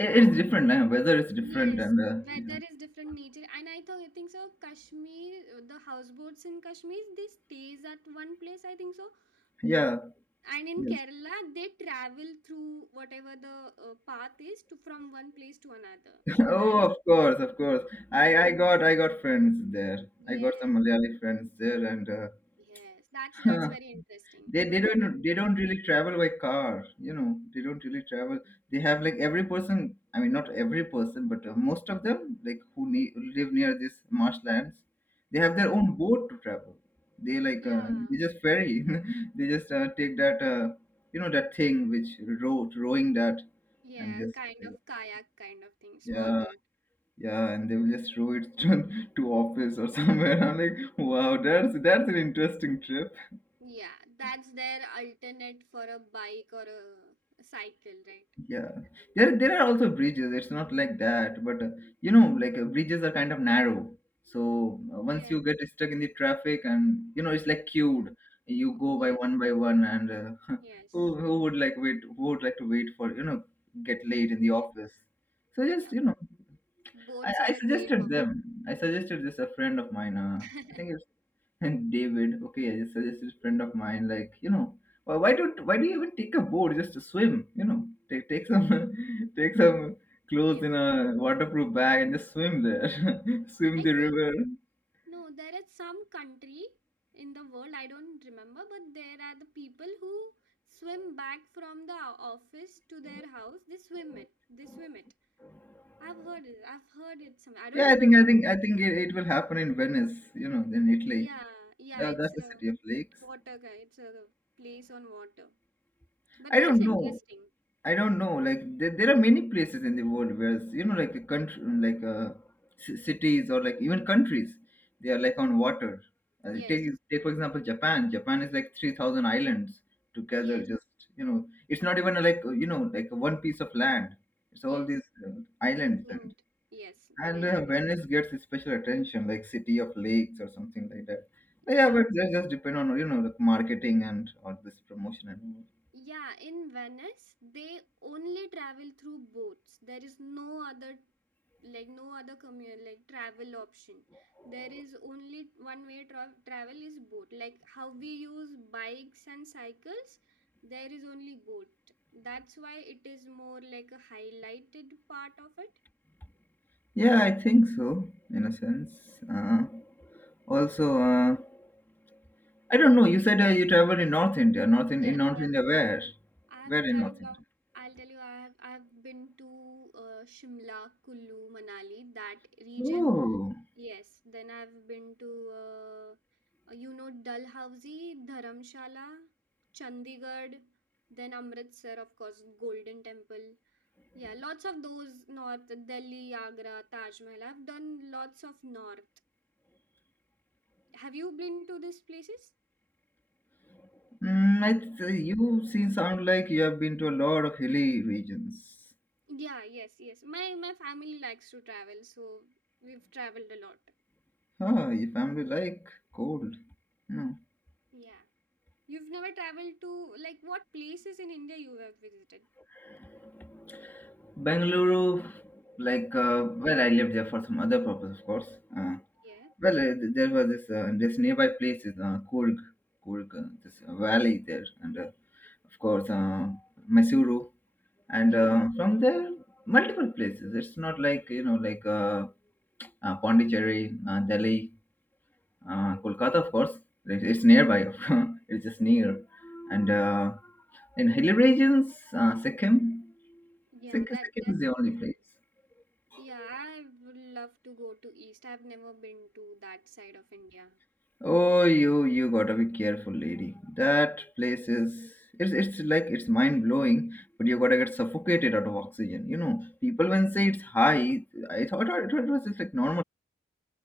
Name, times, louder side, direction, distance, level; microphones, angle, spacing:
voice 1, 0.0-2.2 9.6-10.1 10.8-11.0 16.3-22.3 23.4-23.8 24.5-34.7 35.3-36.7 37.2-40.8 41.1-43.5 44.0-44.3 46.1-46.5 47.2-53.3 58.4-64.0 64.3-68.1 68.5-70.6 70.9-73.4 73.7-74.9 75.6-76.1 77.2-80.4 80.8-81.0 81.6-84.7 85.1-90.0 90.3-94.6 105.4-105.6 107.7-111.3 112.0-112.3 112.6-113.1 116.5-117.2 117.8-122.4 122.8-124.5 125.0-126.0 126.4-129.8 130.1-130.8 131.2-134.2 134.6-136.2 137.2-141.2 141.7-144.6 144.9-145.6 167.0-169.8 170.1-171.5 172.7-176.1 176.7-177.1 182.8-183.6 204.2-208.7 214.6-216.6 217.1-217.4 222.7-225.4 225.7-229.0 229.6-232.7 233.1-233.6 233.8-235.1 235.4-235.5 235.8-236.6 236.9-237.5 238.1-242.3 242.8-244.7 245.6-246.8 247.1-253.1 253.9-254.2 254.5-255.1 256.1-256.2 261.2-273.0, left 1 dB, 10° left, 2.0 m, -26 dB
voice 2, 1.4-1.8 2.2-9.2 10.4-16.8 18.2-18.5 20.2-20.7 22.6-25.2 35.6-35.8 37.6-38.2 43.8-46.6 53.6-58.2 65.1-65.5 67.8-68.1 68.8-69.2 70.6-71.0 74.4-74.7 75.8-75.9 76.9-78.1 80.4-80.9 90.4-90.6 93.8-94.2 95.1-96.7 97.1-100.3 100.7-105.1 106.0-108.4 111.1-112.7 113.2-114.3 114.6-115.6 116.4-117.5 126.5-126.8 130.4-130.7 134.6-134.9 135.8-136.3 136.7-137.8 141.7-142.0 145.9-151.1 151.6-160.2 160.6-161.7 162.1-165.7 175.0-175.5 176.5-177.4 177.7-183.1 183.8-186.2 186.7-189.3 189.7-190.7 191.1-193.6 194.1-199.1 200.9-202.5 205.7-205.8 209.3-212.5 212.8-213.8 217.9-218.3 218.9-222.5 226.3-226.5 229.2-229.5 238.2-238.5 253.7-254.9 256.2-260.8, right 3 dB, 70° right, 4.1 m, -43 dB
head